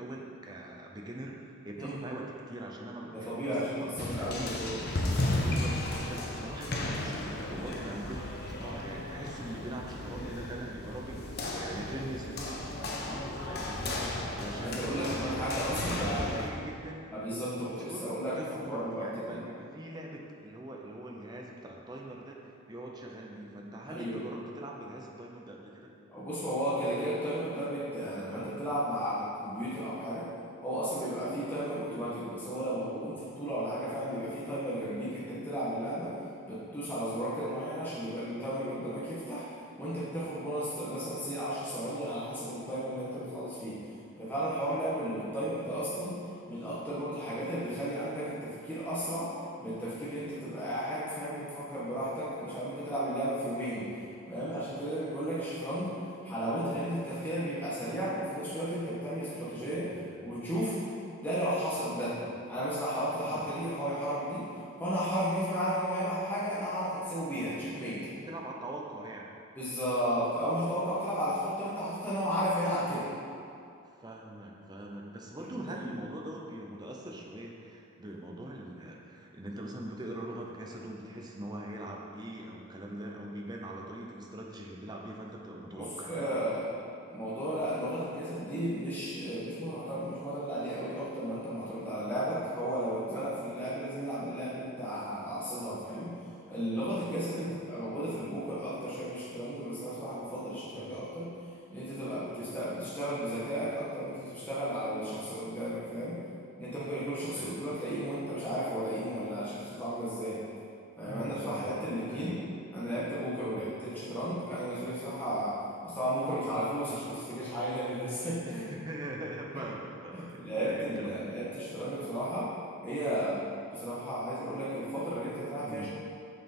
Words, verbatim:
الاول كبيجنر، هي بتاخد إمم. معايا وقت كتير عشان أنا ده طبيعي عشان أنت أصلًا متعود من صغرك. بالضبط، بس بصراحة ما كنتش والله يعني كنت آه، يعني تحس اللي بيلعب شطرنج ده فعلًا بيبقى راجل يعني genius في عايز علشان أقول لك كمان حاجة أصلًا كتير جدًا، آه بالضبط، كنت ومش لسه كله هاقول لك في حوار بياخد الوقت يعني ده. بيبقى في لعبة اللي هو اللي هو الجهاز بتاع التايمر ده بيقعد شغال بيه، فأنت هل أنت أيوه. جربت تلعب بجهاز التايمر ده قبل كده؟ هو بُص، هو كده، كده التايمر ده بت لمّا أنت بتلعب مع كمبيوتر أو حاجة، هو أصلًا بيبقى في تايمر أوتوماتيك، بس هو لمّا بتكون في بطولة والّا حاجة فعلًا بيبقى في تايمر جنبيك أنت بتلعب اللعبة، بتدوس على زرار كده معين عشان يبقى التايمر قدامك يفتح، وأنت بتاخد bonus مثلًا say عشر ثواني على حسب التايمر اللي أنت بتخلّص فيه. ففعلًا حوار لعب اللي بالتايمر ده أصلًا من أكتر برضه الحاجات اللي بتخلّي عندك التفكير أسرع من التفكير اللي أنت تبقى قاعد فاهم بتفكر براحتك ومش عارف ممكن تلعب اللعبة في يومين، فاهم؟ عشان كده دايمًا بيقول لك الشطرنج حلاوتها ان انت تفكيرك بيبقى سريع وفي نفس الوقت انت بتعمل استراتيجيه وبتشوف ده لو حصل ده انا مثلا حركت الحركه دي هو يحرك دي وانا هحرك دي فمعنى ان هو يلعب حاجه انا هعرف اكسبه بيها تشيك ميت. بتلعب على التوقع يعني. بالظبط، او مش توقع بتلعب على الخطه اللي انت حاططها ان هو عارف هيلعب كده. فاهمك، فاهمك، بس برضه هل الموضوع دوّة بيبقى متأثّر شوية بموضوع ال إن أنت مثلًا بتقرا لغة جسده وبتحس إن هو هيلعب إيه أو الكلام ده، أو بيبان على طريقة الstrategy اللي بيلعب بيها، فأنت بتبقى بص، متوقع ده والّا إيه؟ آه، موضوع لا لغه الجسد دي مش مش معتمد مش معتمد عليه قوي اكتر ما انت معتمد على لعبك، هو لو اتزنق في اللعب لازم يلعب اللعب اللي انت ع- عاصرها فاهم. لغه الجسد دي بتبقى موجوده في البوكر اكتر شويه من الشطرنج، بس انا بصراحه بفضل الشطرنج اكتر، ان انت تبقى بتست- بتشتغل بذكائك اكتر من انت بتشتغل على الشخص اللي قدامك فاهم. ان انت ممكن يكون الشخص اللي قدامك لئيم وانت مش عارف هو لئيم ولا شخصيته عامله ازاي، فاهم. انا بصراحه لعبت الاثنين، انا لعبت بوكر ولعبت شطرنج، انا بالنسبه لي بصراحه بس طبعا ممكن مش على فلوس عشان بس مفيش حاجه جامد بس فاهمك، فاهمك. لعبت ال... لعبت الشطرنج بصراحه. هي بصراحه عايز اقول لك الفتره اللي انت تلعب فيها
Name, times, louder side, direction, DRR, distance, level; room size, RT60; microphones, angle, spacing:
voice 1, 0.0-4.5 5.4-18.0 18.3-25.9 56.6-56.8 59.7-60.3 62.2-62.4 63.2-63.4 68.1-69.3 72.8-72.9 74.0-86.7 97.3-97.6 100.7-101.0 107.3-107.6 111.1-111.7 112.1-112.3 113.4-113.7 118.3-121.2 125.6-125.9, right 1 dB, 20° right, -1 dB, 0.6 m, -42 dB
voice 2, 3.1-4.8 14.5-16.2 17.1-18.4 18.7-19.4 23.9-24.2 26.1-30.3 30.6-36.1 36.4-39.4 39.8-43.8 44.2-46.1 46.5-49.3 49.6-54.0 54.3-55.9 56.2-59.9 60.2-60.7 61.2-62.2 62.5-64.5 64.8-68.1 69.6-73.0 75.4-75.8 85.7-86.6 87.1-96.1 96.5-101.3 101.7-106.2 106.6-110.4 111.0-112.4 112.7-115.6 115.8-118.8 120.1-122.5 122.8-123.4 123.7-125.9, equal, 10° left, -11 dB, 1.3 m, -34 dB
sound 1, 4.0-16.5, left 1 dB, 50° left, 0.8 m, -34 dB
6.5 x 6.4 x 4.4 m, 2.5 s
head